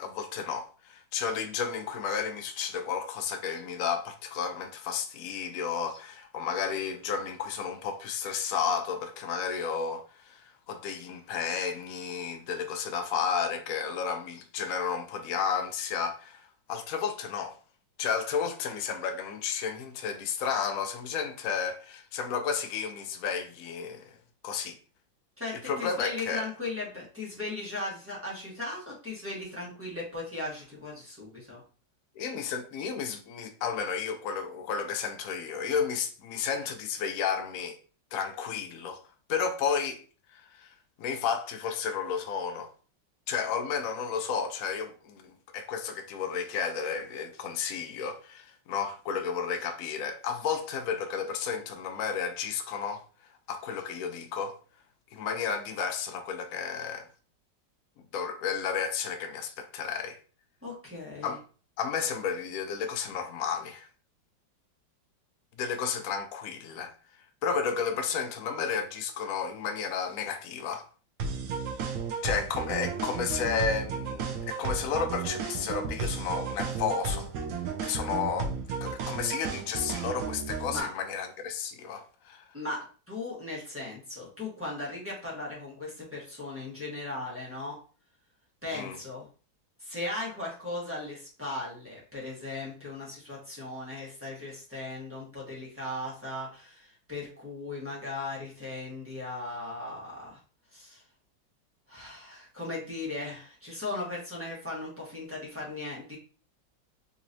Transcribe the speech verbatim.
a volte no. Ci sono dei giorni in cui magari mi succede qualcosa che mi dà particolarmente fastidio, o magari giorni in cui sono un po' più stressato perché magari ho, ho degli impegni, delle cose da fare che allora mi generano un po' di ansia. Altre volte no. Cioè, altre volte mi sembra che non ci sia niente di strano, semplicemente sembra quasi che io mi svegli così. Cioè, il problema è che... ti svegli tranquillo e ti svegli già agitato o ti svegli tranquillo e poi ti agiti quasi subito? Io mi sento, io mi, mi- almeno io quello, quello che sento io, io mi, mi sento di svegliarmi tranquillo, però poi nei fatti forse non lo sono. Cioè, o almeno non lo so, cioè io è questo che ti vorrei chiedere, il consiglio, no? Quello che vorrei capire. A volte vedo che le persone intorno a me reagiscono a quello che io dico in maniera diversa da quella che dov- è la reazione che mi aspetterei. Ok. A, a me sembra di dire delle cose normali, delle cose tranquille, però vedo che le persone intorno a me reagiscono in maniera negativa. Cioè, è come, è come se, è come se loro percepissero che io sono nervoso, che sono, è come se io dicessi loro queste cose in Ma, maniera aggressiva. ma tu, nel senso, tu quando arrivi a parlare con queste persone in generale, no? Mm. Penso, se hai qualcosa alle spalle, per esempio una situazione che stai gestendo un po' delicata, per cui magari tendi a, come dire, ci sono persone che fanno un po' finta di far niente,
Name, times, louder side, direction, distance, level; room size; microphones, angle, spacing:
voice 1, 0.0-17.5 18.0-24.1 24.4-24.8 25.7-26.5 32.2-37.8 38.1-39.0 39.3-40.0 40.3-40.7 41.0-42.7 43.3-53.0 53.5-54.5 55.1-57.1 58.1-60.2 61.2-61.4 61.8-63.9 65.6-66.9 67.4-70.9 72.2-77.3 77.8-78.5 78.8-82.4 88.7-89.0, left 6 dB, 80° left, 0.7 m, -32 dB
voice 2, 25.4-31.6 60.6-61.4 80.7-80.9 82.5-87.8 88.6-89.3 89.8-100.4 100.7-101.0 101.9-106.2, left 2 dB, 10° right, 1.0 m, -37 dB
sound 1, 71.2-80.8, right 5 dB, 80° right, 1.2 m, -33 dB
3.9 x 3.0 x 2.6 m
omnidirectional pair, 2.1 m